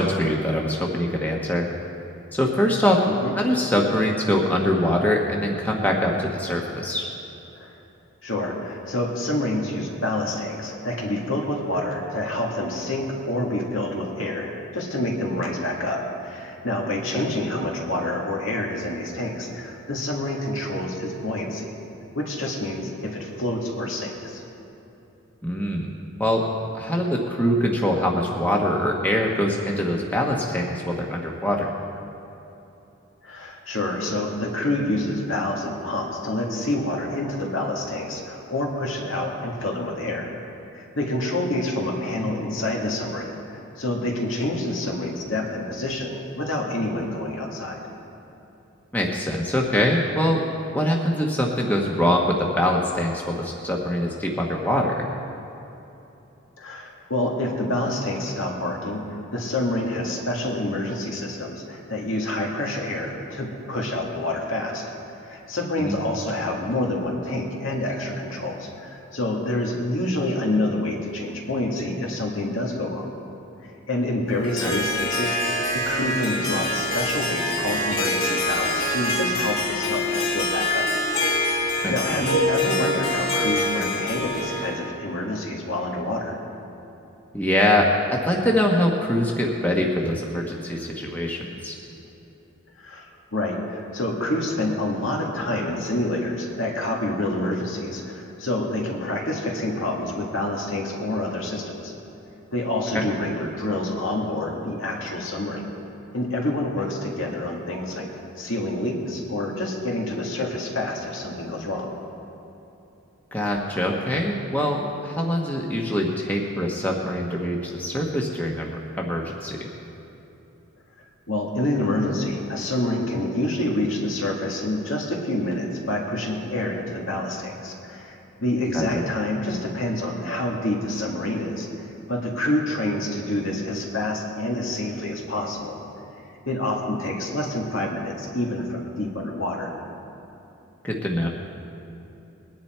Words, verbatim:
for you that I was hoping you could answer. So first off, how do submarines go underwater and then come back up to the surface? Sure. So submarines use ballast tanks that can be filled with water to help them sink or be filled with air, just to make them rise back up. Now, by changing how much water or air is in these tanks, the submarine controls its buoyancy, which just means if it floats or sinks. Hmm. Well, how do the crew control how much water or air goes into those ballast tanks while they're underwater? Sure, so the crew uses valves and pumps to let seawater into the ballast tanks or push it out and fill them with air. They control these from a panel inside the submarine, so they can change the submarine's depth and position without anyone going outside. Makes sense, okay. Well, what happens if something goes wrong with the ballast tanks while the submarine is deep underwater? Well, if the ballast tanks stop working, the submarine has special emergency systems that use high-pressure air to push out the water fast. Submarines also have more than one tank and extra controls, so there is usually another way to change buoyancy if something does go wrong. And in very serious cases, the crew can drop special things called emergency valves to just help the submarine float back up. Now, have you ever wondered how crews learn to handle these kinds of emergencies while underwater? Yeah, I'd like to know how crews get ready for those emergency situations. Right, so crews spend a lot of time in simulators that copy real emergencies, so they can practice fixing problems with ballast tanks or other systems. They also do Okay. regular drills on board the actual submarine, and everyone works together on things like sealing leaks or just getting to the surface fast if something goes wrong. Gotcha, okay. Well, how long does it usually take for a submarine to reach the surface during an emer- emergency? Well, in an emergency, a submarine can usually reach the surface in just a few minutes by pushing air into the ballast tanks. The exact time just depends on how deep the submarine is, but the crew trains to do this as fast and as safely as possible. It often takes less than five minutes, even from deep underwater. Good to know.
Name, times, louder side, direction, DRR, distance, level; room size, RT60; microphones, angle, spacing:
voice 1, 0.0-1.7 2.3-3.0 3.4-7.1 17.1-17.2 25.4-25.9 26.2-26.5 26.7-31.7 42.1-42.3 48.9-50.4 50.7-55.1 65.8-66.0 74.6-74.7 81.8-81.9 87.3-91.7 102.9-103.0 113.3-119.7 128.7-129.0 140.8-141.3, left 1 dB, 10° left, -1 dB, 1.1 m, -23 dB
voice 2, 8.2-21.7 22.1-24.4 33.2-40.3 40.7-47.8 56.6-64.8 65.2-73.1 73.9-75.4 75.7-80.9 81.9-86.4 92.8-101.9 102.5-105.7 106.1-108.1 108.4-111.9 121.3-135.8 136.5-139.7, left 1 dB, 70° left, -1 dB, 2.1 m, -27 dB
Harp, 74.3-84.8, left 1 dB, 30° left, 3.0 m, -25 dB
21.0 x 10.5 x 4.5 m, 3.0 s
head